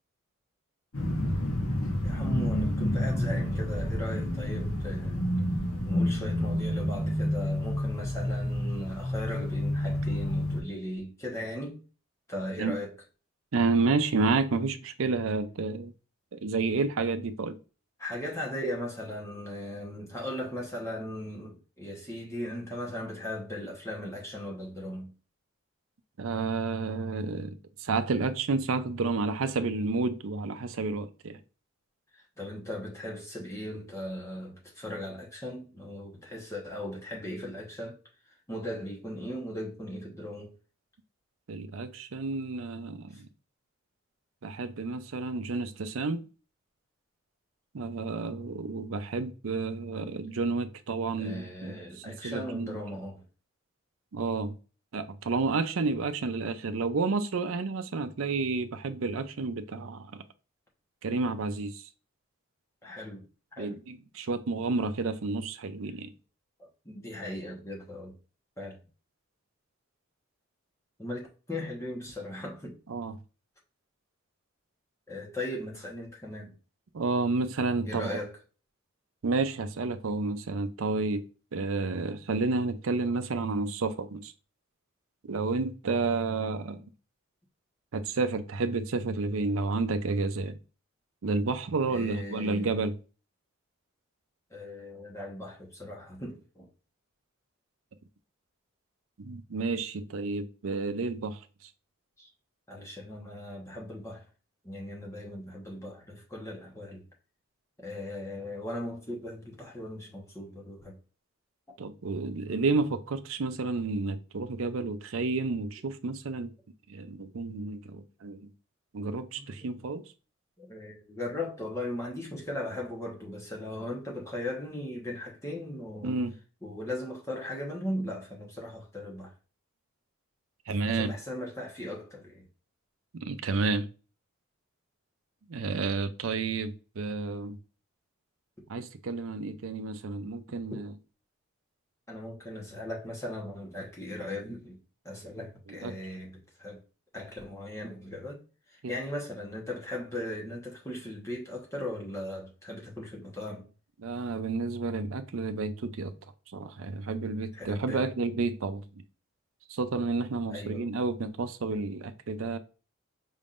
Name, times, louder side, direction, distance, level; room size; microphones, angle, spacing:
sound 1, 0.9-10.6, left 1 dB, 85° left, 1.1 m, -29 dB
voice 1, 2.0-5.3 5.8-11.8 12.3-12.9 18.0-25.1 32.1-38.0 38.5-40.5 43.1-43.2 51.2-53.2 62.8-63.2 63.6-63.8 66.6-68.1 68.6-68.8 71.0-72.8 75.1-76.5 77.8-78.4 91.9-92.7 94.5-96.7 102.2-102.3 102.7-104.2 104.6-107.0 107.8-111.0 119.4-119.8 120.6-126.1 126.6-129.3 130.9-132.4 142.1-144.8 145.0-146.8 147.1-148.4 148.9-153.7 157.5-158.1 160.5-160.9, left 1 dB, 15° left, 1.1 m, -38 dB
voice 2, 13.5-15.9 16.3-17.6 26.2-31.4 41.5-43.3 44.4-46.2 47.7-52.8 54.1-54.6 54.9-60.2 61.0-61.9 63.6-66.1 72.9-73.1 76.9-78.2 79.2-81.3 81.5-84.3 85.3-86.9 87.9-90.6 91.2-93.0 99.2-101.7 111.8-116.5 116.9-118.5 118.9-120.0 126.0-126.3 130.7-131.1 133.2-133.9 135.5-137.6 138.7-140.9 145.7-146.0 148.8-148.9 154.0-156.1 156.5-158.8 159.7-162.6, right 3 dB, 75° right, 0.5 m, -30 dB
5.4 x 3.6 x 2.5 m
head